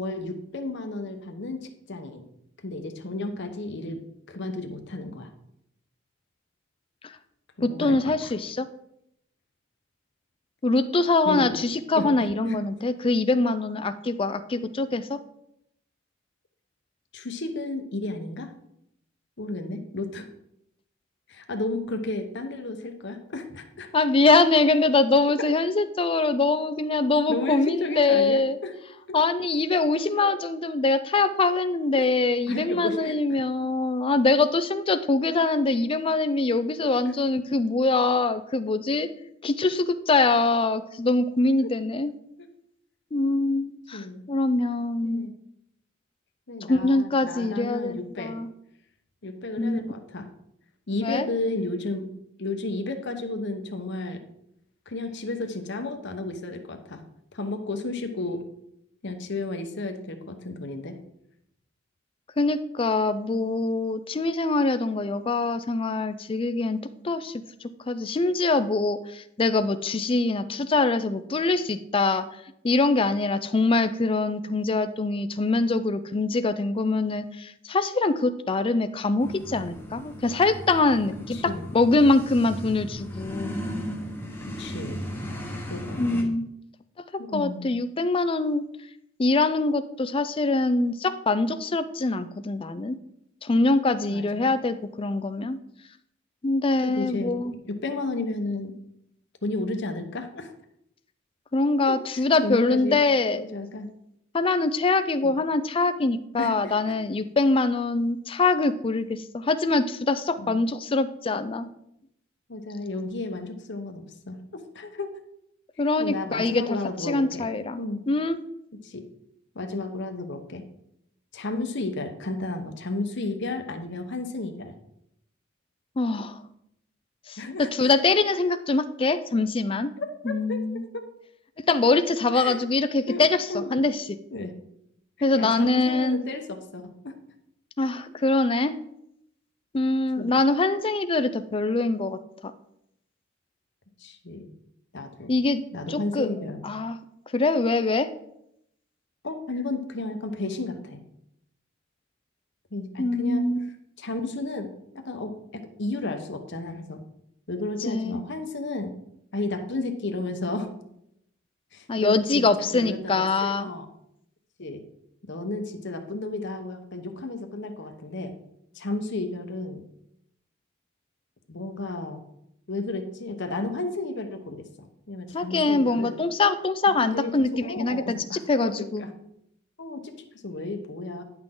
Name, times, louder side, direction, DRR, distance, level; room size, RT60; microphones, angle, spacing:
voice 1, 0.0-2.2 2.6-4.0 4.3-5.3 7.6-8.3 11.2-11.6 11.9-12.6 17.1-18.5 19.4-20.3 21.3-23.9 27.3-28.7 29.1-29.2 30.2-30.3 32.5-33.4 37.0-37.1 41.6-41.7 42.4-42.5 43.9-44.2 45.0-45.3 46.5-48.3 49.2-50.3 50.9-54.2 54.9-57.0 57.3-58.4 59.0-61.0 81.3-81.7 84.6-85.0 85.7-86.3 87.2-87.7 94.1-94.4 96.8-97.4 97.6-98.8 99.4-100.5 101.9-103.0 103.3-103.9 105.2-105.3 106.4-106.7 110.4-110.6 112.5-114.4 114.7-115.2 116.0-117.5 117.8-118.0 118.8-119.1 119.5-120.6 121.3-124.7 127.4-127.9 130.0-130.6 130.9-131.0 132.3-132.6 133.1-133.7 134.3-134.5 135.2-137.2 140.2-140.3 144.0-144.5 144.9-145.3 145.7-146.6 149.2-151.0 152.7-153.5 154.0-157.0 157.5-159.0 159.3-160.7 161.7-162.4 162.7-163.9 164.6-164.8 165.2-168.3 168.7-169.8 171.5-172.2 172.7-176.2 176.9-179.1 179.8-181.2, left 2 dB, 60° left, 6 dB, 1.0 m, -33 dB
voice 2, 7.6-8.7 10.6-15.2 23.9-28.6 29.1-39.1 39.4-42.1 43.1-45.3 46.7-48.5 49.6-49.9 51.0-51.3 62.4-67.4 67.9-72.3 72.6-83.6 86.0-86.5 87.3-88.6 89.2-93.0 93.4-95.6 96.4-97.5 101.5-103.4 104.3-111.7 115.8-117.8 118.1-118.4 126.0-126.4 127.3-129.9 130.2-130.8 131.7-134.0 135.2-136.2 137.8-138.8 139.7-142.2 145.3-146.3 146.6-147.0 147.3-148.1 153.0-153.7 157.9-158.2 161.9-163.7 175.3-179.1, left 3 dB, 25° left, 11 dB, 0.4 m, -24 dB
sound 1, 79.2-86.2, equal, 10° left, 1.1 m, -36 dB
10.0 x 6.0 x 3.8 m, 0.77 s
head